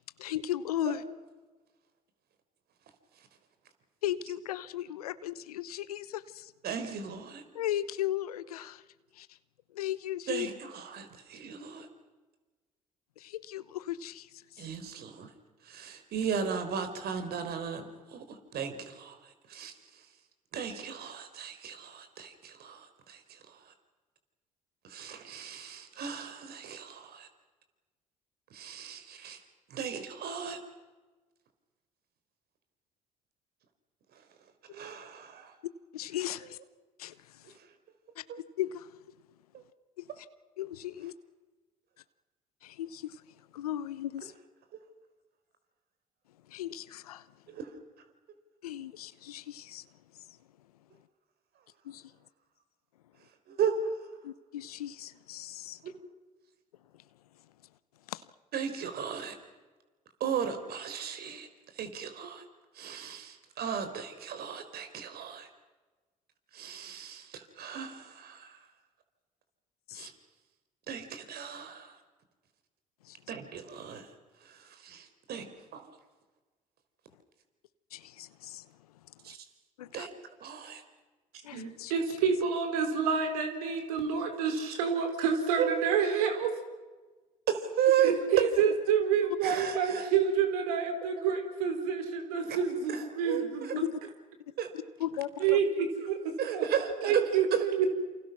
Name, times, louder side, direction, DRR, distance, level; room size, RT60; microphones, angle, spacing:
voice 1, 0.2-1.0 4.0-6.5 7.5-8.8 9.2-9.3 9.7-10.5 13.2-14.3 14.5-14.7 35.9-36.6 37.0-37.1 38.2-38.3 38.6-38.9 40.2-40.3 40.6-41.1 42.6-43.2 43.5-44.3 46.5-47.2 48.6-49.8 51.8-52.0 54.2-55.8 58.1-58.2 69.9-70.1 73.1-73.2 77.9-78.6 79.8-80.1 81.4-81.9 93.7-94.0 95.0-95.6, left 12 dB, 85° left, 16 dB, 0.8 m, -36 dB
voice 2, 6.6-7.4 10.3-11.9 14.6-15.3 15.7-17.8 18.1-18.2 18.5-19.2 19.5-19.7 20.5-23.2 24.9-27.3 28.5-29.4 29.7-30.6 34.7-35.5 38.3-38.4 47.5-47.7 53.5-53.7 55.8-55.9 58.5-59.4 60.2-61.5 61.8-62.4 62.8-65.5 66.5-68.5 69.9-70.1 70.9-71.9 73.3-74.1 74.5-75.8 79.2-79.4 79.9-80.1 80.4-80.8 85.6-86.0 87.5-88.1 89.4-90.1 92.5-92.6 92.9-93.7 94.6-94.7 96.4-97.2, right 8 dB, 60° right, 8 dB, 4.4 m, -35 dB
voice 3, 81.5-86.5 88.0-93.8 95.4-96.7 97.0-97.9, right 6 dB, 80° right, 6 dB, 4.1 m, -28 dB
28.5 x 28.0 x 6.1 m, 1.3 s
hypercardioid pair, 55°, 19 cm